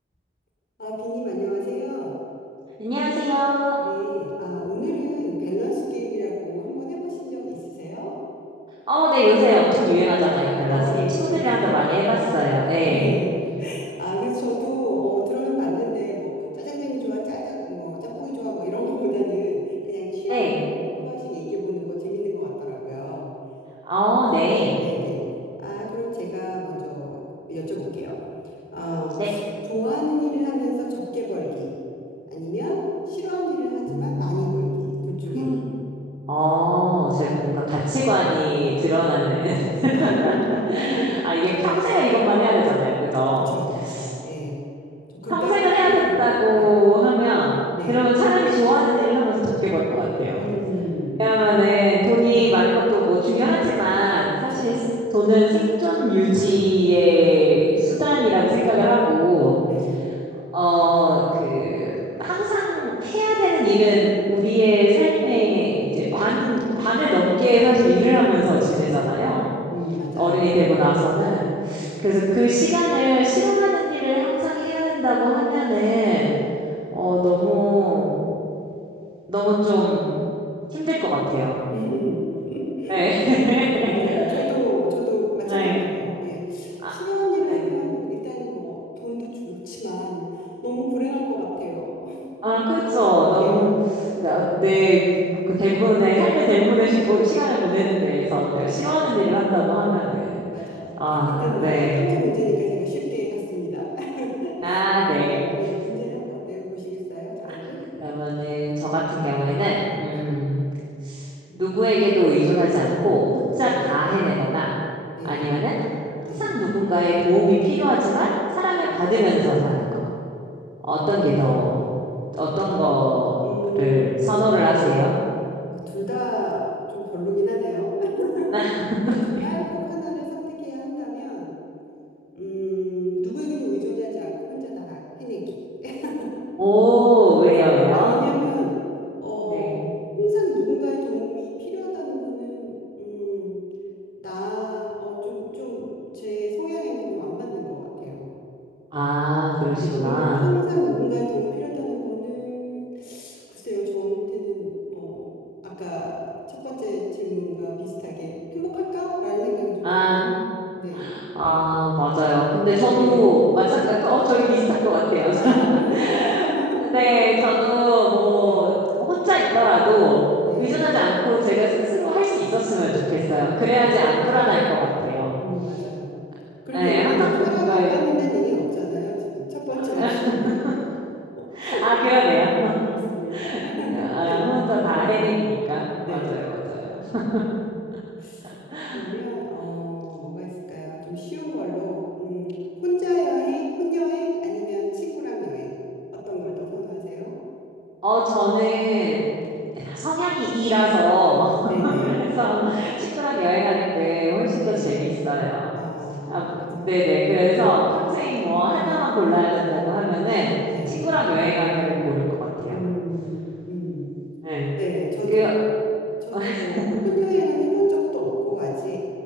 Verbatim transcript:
아, 비님 안녕하세요. 안녕하세요. 네, 아, 오늘은 밸런스 게임이라고 한번 해보신 적 있으세요? 어, 네, 요새 엄청 유행하잖아요. 밸런스 아, 게임. 친구들이랑도 그러니까요. 많이 해봤어요. 네. 네. 아, 그래서 저도 어, 들어는 봤는데 뭐 짜장면이 좋아, 짜장 뭐 짬뽕이 좋아 뭐 이런 거보다는 그냥 네. 취향을 한 번씩 얘기해 보는 거 재밌는 것 같더라고요. 어, 네. 네네. 아, 그럼 제가 먼저 여쭤볼게요. 어, 네. 좋아하는 일을 하면서 적게 벌기 아니면 싫어하는 일을 하지만 많이 벌기 둘 중에. 음. 어, 제가 뭔가 가치관이 드러나는. 아, 이게 평생을 이것만 해야 되잖아요. 그죠? 그쵸, 그쵸. 예. 좀 평생을 해야 극단적이긴 된다고 하네요. 하면, 네. 그러면 차라리 좋아하는 일을 하면서 적게 벌 것 같아요. 음, 왜냐면은 돈이 많은 것도 뭐 중요하지만 사실 스- 돈은 생존 유지의 수단이라고 생각을 하고, 네. 어, 그, 항상 해야 되는 일은 우리의 삶의 이제 반, 반을 넘게 사실 일을 하면서 지내잖아요. 음, 어른이 맞아요. 되고 나서는. 그래서 그 시간을 싫어하는 일을 항상 해야 된다고 하면은, 어, 너무, 너무 좀 힘들 것 같아요. 네. 맞아요. 저도, 저도 네. 마찬가지예요. 예. 아, 싫어하는 일을 네. 하면 일단은 뭐 돈도 좋지만 너무 불행할 것 같아요. 아, 그쵸. 너무, 네. 나- 네, 그 대부분의, 삶의 대부분의 시, 시간을 보내는 데에서 내가 싫어하는 일을 한다고 하면은, 맞아요. 아, 일단 뭐 네. 평생 문제니까 제가 쉽게 갔습니다. 아, 네. 네. 문제를 한번 내보시겠어요? 다음은? 그러면은, 저 같은 경우에는, 음, 누구에게도 의존하지 않고 혼자 네. 다 해내거나, 네. 아니면은, 네. 항상 누군가의 도움이 필요하지만 사랑을 받으면서 사는 거. 어떤 게 더, 어떤 거를 음, 선호를 하세요? 둘 다 좀 별로긴 하네요. 근데 정말 꼭 하나를 선택해야 한다면, 음, 누구에게도 의존하지 않고 혼자 다 해내기. 오, 왜요, 아, 왜요? 왜냐면, 어, 네. 항상 누군가의 도움이 필요하다는 거는, 음, 나, 어, 좀, 좀, 제 성향에는 좀 안 맞는 것 같아요. 아, 왜냐면 그러시구나. 항상 누군가의 도움이 필요하다는 거는, 글쎄요, 저한테는, 어, 아까 첫 번째 질문과 비슷하게 행복할까라는 생각이 좀 아, 들어요. 네. 아, 맞아요. 근데 네. 저도 마찬가지, 어, 저희 비슷한 것 같아요. 아, 그런가요? 네, 저도 네. 뭐, 혼자 있더라도 네. 의존하지 않고 제가 스스로 할 수 있었으면 좋겠어요. 그래야지 안 불안할 것 같아요. 음, 맞아요. 그리고 네, 여기는 항상 사랑을 누군가의, 받는다는 얘기는 없잖아요, 지금. 첫 번째로는. 아, 그러네요. 그렇습니다. 아, 혼자 다 해내기니까. 네. 맞아요, 맞아요. 그러면, 어, 뭐가 있을까요? 좀 쉬운 걸로, 음, 혼자 여행, 혼여행, 아니면 친구랑 여행. 어떤 걸 더 선호하세요? 어, 저는 성향이 E라서, 네네. 그래서 친구랑 여행하는 게 훨씬 더 재밌어요. 아, 아, 맞아요. 네네. 그래서 평생 뭐 하나만 골라야 된다고 하면은 네. 친구랑 여행하기를 고를 것 같아요. 음, 음. 네. 네, 그, 저도, 저도 뭐, 혼여행은 해본 적도 없고, 아직.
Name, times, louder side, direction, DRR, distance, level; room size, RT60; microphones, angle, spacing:
voice 1, 0.8-2.1 3.8-8.1 10.7-11.7 12.8-19.6 19.9-23.3 24.8-25.2 25.6-27.2 27.5-28.2 28.7-29.4 29.7-31.7 32.3-35.5 39.9-41.2 43.5-44.6 45.2-46.2 46.5-46.6 47.8-48.0 50.3-51.2 52.4-52.5 54.6-54.7 59.7-60.1 69.7-70.5 71.5-71.9 81.7-92.2 92.5-92.6 93.4-93.7 95.6-95.8 98.0-98.6 100.5-100.9 101.4-104.8 105.2-107.8 110.1-110.3 113.6-113.8 115.1-115.5 116.2-116.5 118.8-118.9 123.4-124.5 125.7-128.5 129.0-131.6 132.3-135.6 135.8-136.3 137.9-138.7 139.2-139.7 140.2-143.6 144.2-148.3 149.8-155.3 155.6-159.9 160.7-161.1 162.9-163.2 165.3-166.9 168.5-168.7 170.4-170.9 174.1-174.2 175.3-176.1 176.7-180.5 181.4-181.9 182.9-184.5 186.0-186.5 187.1-187.3 188.2-188.4 188.9-195.8 196.1-197.3 201.7-202.2 204.6-205.1 205.8-206.9 207.5-207.7 210.7-211.1 212.7-214.1 214.8-215.6 216.2-219.0, equal, 55° left, -1 dB, 5.4 m, -27 dB
voice 2, 2.8-3.8 8.9-13.1 20.3-20.6 23.8-24.8 29.2-29.3 35.3-35.6 36.3-43.5 43.8-44.0 45.3-50.5 51.2-59.6 60.5-69.6 70.2-76.4 76.9-78.3 79.3-80.3 80.7-81.6 82.9-84.4 85.5-85.8 86.8-86.9 87.5-87.6 92.4-93.7 94.2-100.7 101.0-102.1 104.6-105.5 107.4-107.5 108.0-110.6 111.0-113.3 113.5-114.7 115.2-115.8 116.3-120.0 120.8-121.8 122.3-123.4 123.8-125.2 128.5-129.1 136.6-138.1 139.4-139.8 148.9-150.5 159.8-160.3 160.9-170.2 170.6-175.4 176.7-177.9 179.9-180.9 181.5-183.0 183.3-187.4 188.7-189.1 198.0-199.3 199.7-201.7 202.0-205.7 206.3-210.6 210.9-212.8 214.4-214.8 215.3-215.5 216.3-216.6 216.9-217.1, equal, 25° right, -4 dB, 4.4 m, -20 dB
sound 1, 33.9-37.6, left 2 dB, 50° right, 6.8 m, -31 dB
28.0 x 17.5 x 10.0 m, 2.7 s
head